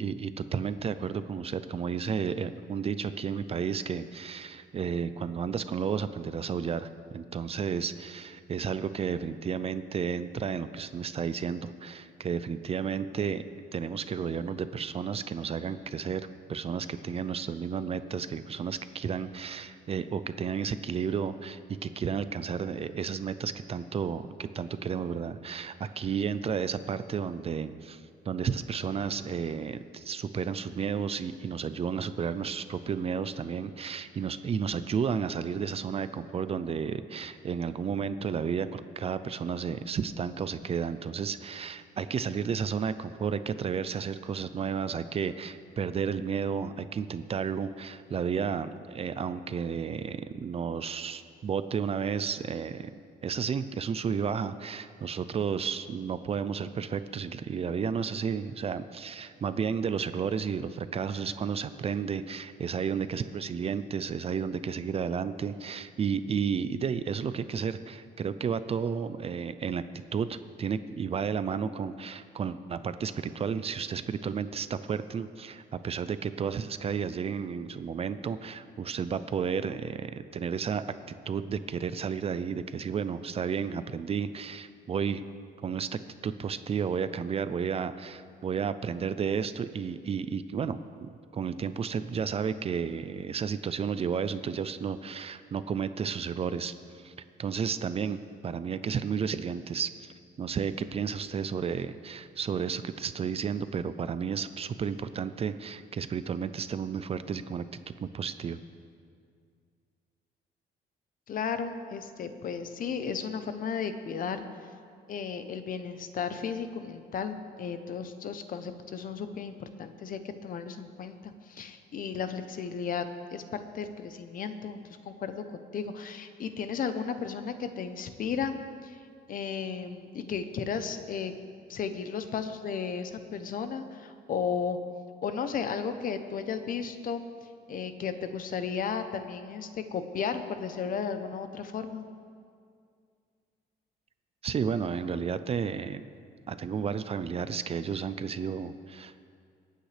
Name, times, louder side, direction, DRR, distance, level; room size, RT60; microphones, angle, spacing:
voice 1, 0.0-13.4 13.7-52.9 53.2-69.8 70.1-85.2 85.6-97.1 97.4-100.1 100.4-108.6 144.4-146.1 146.5-149.3, right 6 dB, 35° right, 13 dB, 0.4 m, -32 dB
voice 2, 111.3-114.5 115.1-119.5 119.8-123.1 123.3-128.5 128.8-131.3 131.7-134.8 135.2-137.2 137.7-142.0, left 6 dB, 55° left, 9 dB, 0.8 m, -34 dB
26.5 x 9.0 x 3.3 m, 2.2 s
cardioid pair, 140°, 18 cm